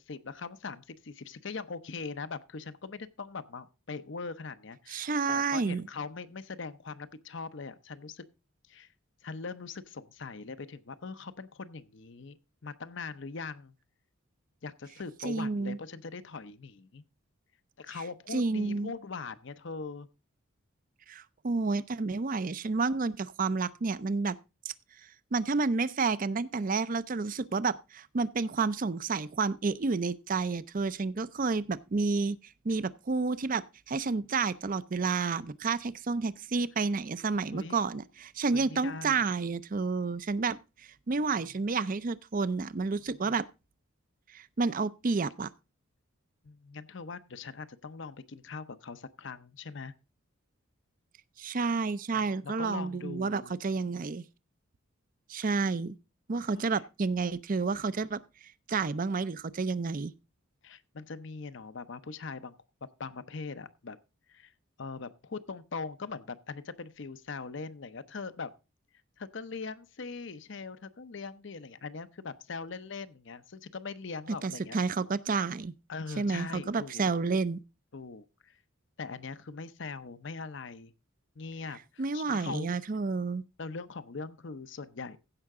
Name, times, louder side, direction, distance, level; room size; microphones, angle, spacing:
voice 1, 0.0-8.2 8.7-8.9 9.2-12.4 12.6-13.7 14.6-17.0 17.8-20.1 37.5-37.8 38.5-39.2 41.3-41.4 46.4-49.9 52.1-53.5 56.5-56.8 60.6-62.6 63.0-64.0 64.3-64.5 64.8-68.5 69.2-74.8 75.9-77.1 77.9-78.6 79.0-80.9 81.4-82.7 83.6-85.2, left 4 dB, 60° left, 0.7 m, -41 dB
voice 2, 4.9-5.8 15.2-15.8 18.3-18.9 21.1-24.3 24.6-24.7 25.3-32.4 32.6-43.5 44.3-45.5 51.4-54.3 55.3-55.9 56.3-58.2 58.7-60.1 74.4-75.7 76.2-77.6 82.0-83.4, right 4 dB, 40° right, 0.5 m, -30 dB
15.5 x 5.7 x 3.6 m
head